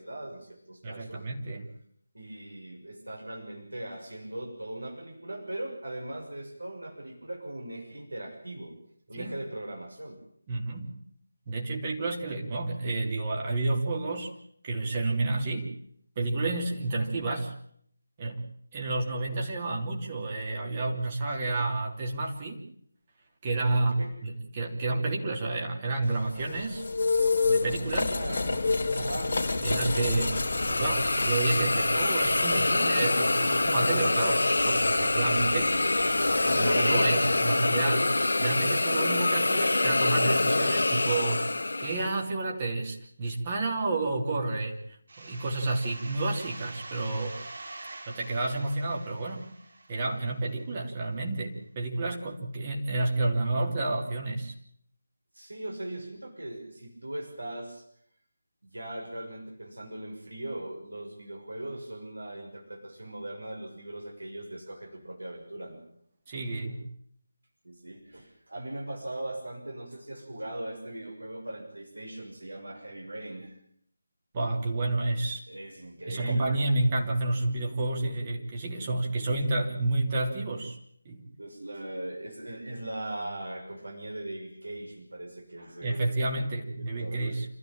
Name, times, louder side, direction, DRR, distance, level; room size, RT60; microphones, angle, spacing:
voice 1, 0.0-1.3 2.1-8.8 9.1-10.2 23.7-24.1 27.5-27.7 28.1-28.6 28.9-29.4 55.3-57.8 58.6-65.8 67.6-73.5 75.5-76.7 81.4-86.1 86.6-87.2, right 1 dB, 70° right, 2 dB, 6.4 m, -39 dB
voice 2, 0.8-1.6 9.1-9.3 10.5-10.9 11.5-14.3 14.6-15.7 16.2-17.5 18.2-22.6 23.4-26.8 27.4-28.1 29.0-29.1 29.6-30.4 30.7-44.8 45.2-47.4 48.1-49.4 49.9-54.5 66.3-66.9 74.3-75.4 76.1-80.8 81.0-81.2 85.8-87.5, right 2 dB, 25° right, 0 dB, 3.2 m, -30 dB
sound 1, 26.0-37.5, left 3 dB, 40° left, 2.9 m, -31 dB
Hiss, 30.1-42.2, left 2 dB, 60° left, 1.2 m, -25 dB
sound 2, 45.1-50.6, right 2 dB, 50° right, 5.3 m, -45 dB
27.0 x 14.5 x 8.9 m, 0.66 s
figure-of-eight pair, 160°, 0 cm